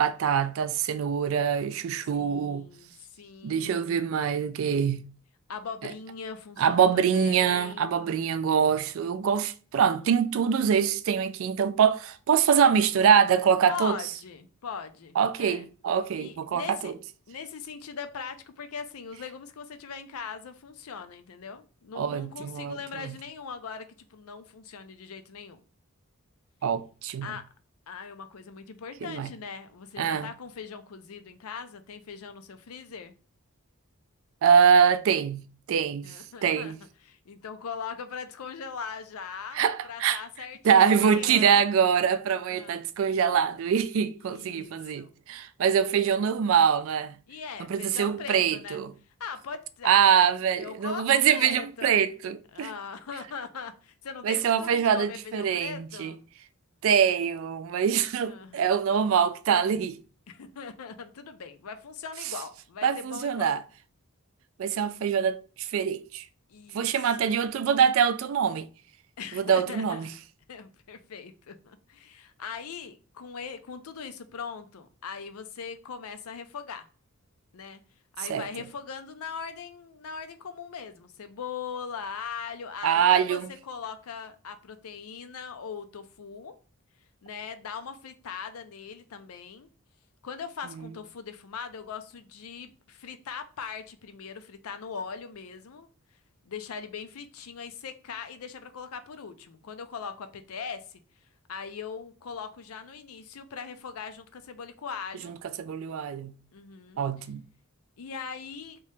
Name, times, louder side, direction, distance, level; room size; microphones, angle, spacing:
voice 1, 0.0-2.6 3.4-5.0 6.6-14.0 15.2-16.9 22.0-22.8 23.0-23.1 26.6-27.3 29.0-29.3 30.0-30.3 34.4-36.2 36.4-36.8 39.5-40.2 40.6-47.2 47.7-48.9 49.8-52.7 54.2-56.1 56.8-60.0 62.8-63.6 64.6-66.2 66.7-68.7 69.3-70.1 78.3-78.4 82.8-83.5 105.2-106.3 107.0-107.4, right 7 dB, 65° right, 0.3 m, -24 dB
voice 2, 2.1-4.0 5.5-8.1 9.8-10.1 13.7-15.7 16.2-16.9 17.3-25.6 27.2-27.4 27.9-33.1 36.0-36.7 37.0-41.7 42.4-42.8 44.2-45.1 45.7-46.0 47.3-48.8 49.2-50.1 50.5-52.0 52.5-56.2 58.2-58.8 60.3-63.5 66.5-67.3 69.2-70.2 70.5-76.9 77.5-77.8 78.2-86.5 87.2-89.7 90.2-95.9 96.5-101.0 101.5-105.3 106.5-107.0 108.0-108.8, left 6 dB, 80° left, 0.5 m, -40 dB
2.9 x 2.7 x 3.3 m
head